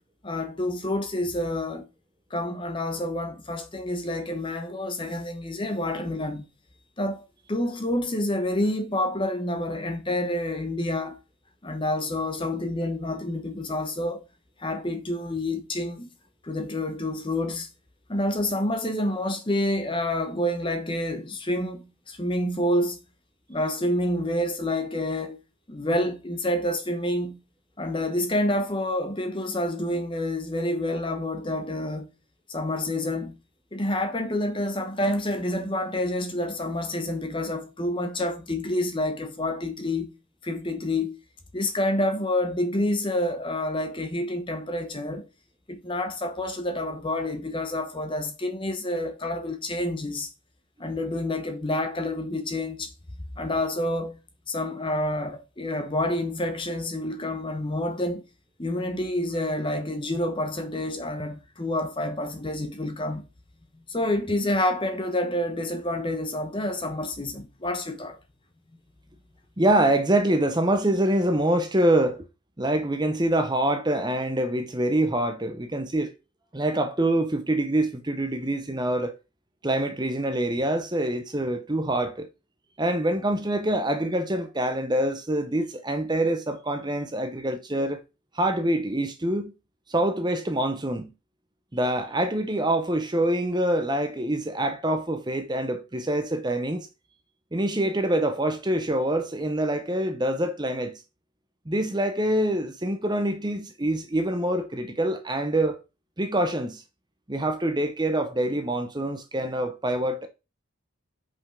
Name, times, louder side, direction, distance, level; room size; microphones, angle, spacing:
voice 1, 0.2-1.9 2.3-6.5 7.0-11.2 11.6-14.3 14.6-16.1 16.4-17.7 18.1-23.0 23.5-25.4 25.7-27.4 27.8-32.1 32.5-33.4 33.7-40.1 40.4-41.2 41.5-45.3 45.7-50.3 50.8-52.9 53.4-54.2 54.5-58.2 58.6-63.3 63.9-68.2, left 1 dB, 20° left, 0.9 m, -28 dB
voice 2, 69.6-72.2 72.6-76.1 76.5-79.2 79.6-82.3 82.8-88.0 88.3-89.5 89.9-91.1 91.7-96.9 97.5-101.0 101.7-105.8 106.2-106.8 107.3-110.3, right 1 dB, 20° right, 0.8 m, -25 dB
5.6 x 5.3 x 3.7 m
head